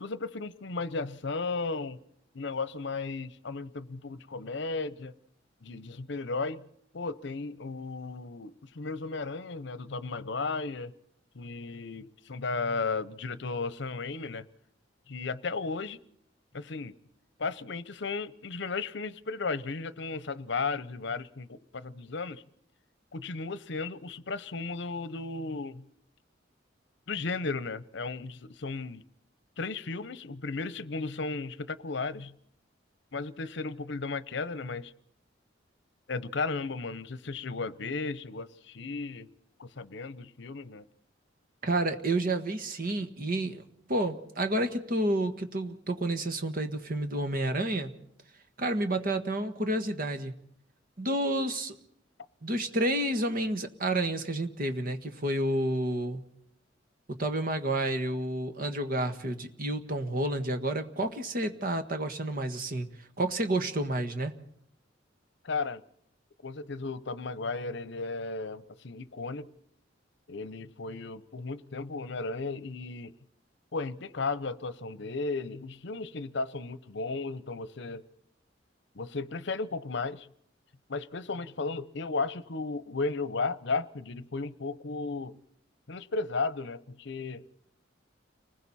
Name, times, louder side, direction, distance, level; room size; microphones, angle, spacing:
voice 1, 0.0-2.0 2.3-5.1 5.6-6.7 6.9-10.9 11.3-14.5 15.1-16.0 16.5-16.9 17.4-22.4 23.1-25.9 27.1-29.0 29.6-32.3 33.1-34.9 36.1-39.3 39.6-40.9 65.4-65.8 66.4-69.5 70.3-73.1 73.7-78.0 78.9-80.3 80.9-85.4 85.9-87.4, left 3 dB, 70° left, 0.9 m, -35 dB
voice 2, 41.6-47.9 48.6-50.3 51.0-51.8 52.4-56.2 57.1-62.9 63.2-64.3, right 1 dB, 50° right, 1.5 m, -30 dB
30.0 x 20.5 x 4.3 m
head